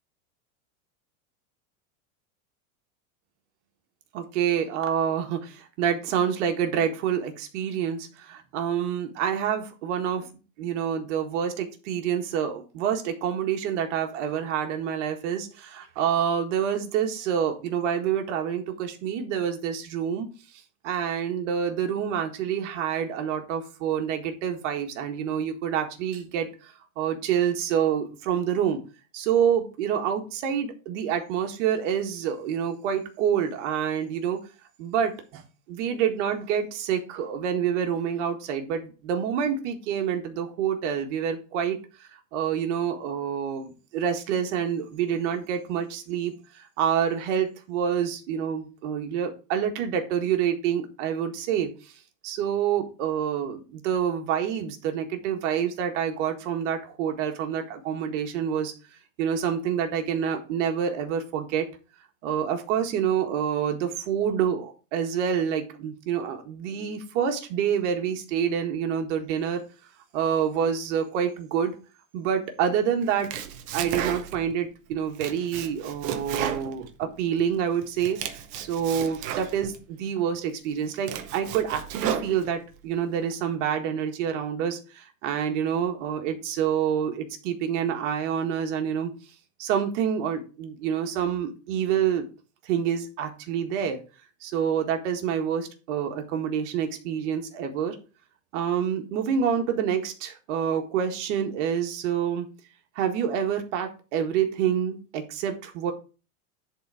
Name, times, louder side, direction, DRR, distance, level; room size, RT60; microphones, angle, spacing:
voice 1, 4.1-10.3 10.6-20.3 20.8-28.8 29.1-34.4 34.8-35.4 35.7-51.9 52.2-58.7 59.2-61.7 62.2-69.6 70.1-71.7 72.1-73.3 73.7-78.2 78.5-89.1 89.6-92.3 92.6-94.0 94.4-98.0 98.5-102.5 103.0-105.9, right 8 dB, 55° right, 5 dB, 1.8 m, -27 dB
Domestic sounds home sounds, 73.0-74.5 74.9-77.4 77.8-79.8 80.3-80.4 80.8-82.8, right 9 dB, 20° right, 0.4 m, -34 dB
10.5 x 4.1 x 4.8 m, 0.34 s
supercardioid pair, 165°, 42 cm